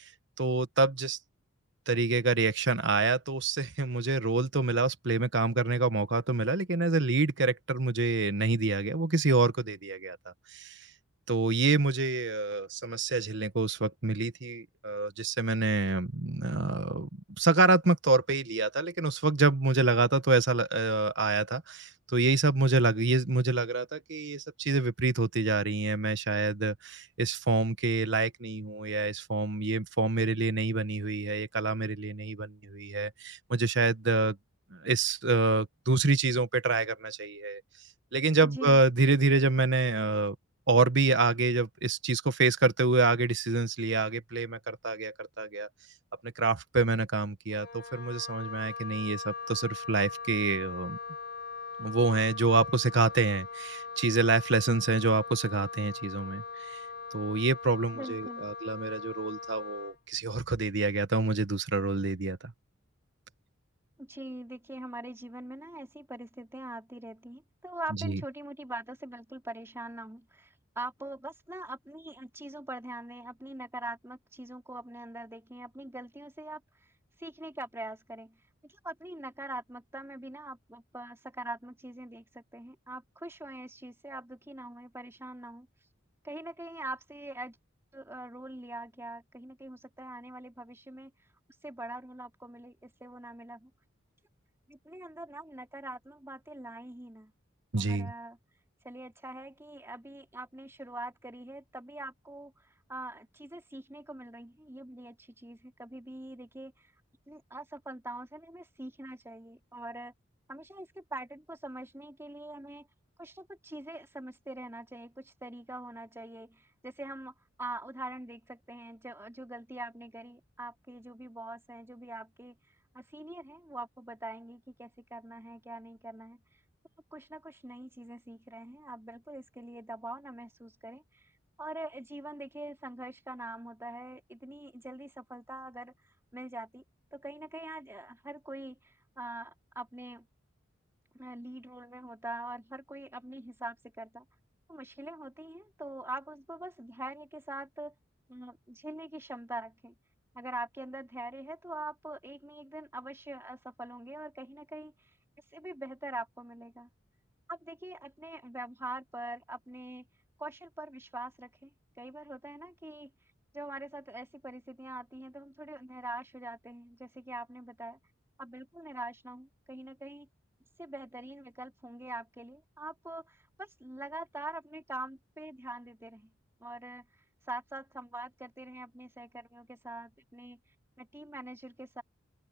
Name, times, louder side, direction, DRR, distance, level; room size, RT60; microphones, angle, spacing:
voice 1, 0.4-1.2 1.9-10.8 11.3-17.1 17.4-34.4 34.7-37.6 38.1-40.3 40.7-45.7 46.2-51.0 51.8-56.8 57.1-62.5 68.0-68.2 97.7-98.1, right 3 dB, 60° right, 1.2 m, -27 dB
voice 2, 38.4-38.8 57.9-58.5 64.0-76.6 77.2-85.7 86.2-87.6 87.9-91.1 91.6-93.7 94.7-97.3 97.8-98.4 98.8-106.9 107.3-110.1 110.5-112.9 113.2-117.3 117.6-122.6 122.9-126.4 127.1-131.3 131.6-135.9 136.3-136.8 137.1-140.3 141.1-144.2 144.7-147.9 148.3-149.9 150.3-154.9 155.5-156.9 157.5-160.1 160.4-161.7 162.0-163.1 163.5-168.0 168.4-170.3 170.8-176.3 176.6-177.0 177.5-180.6 181.0-182.0, right 1 dB, 10° right, 2.7 m, -43 dB
Wind instrument woodwind instrument, 47.5-60.0, left 5 dB, 50° left, 7.6 m, -40 dB
open air
head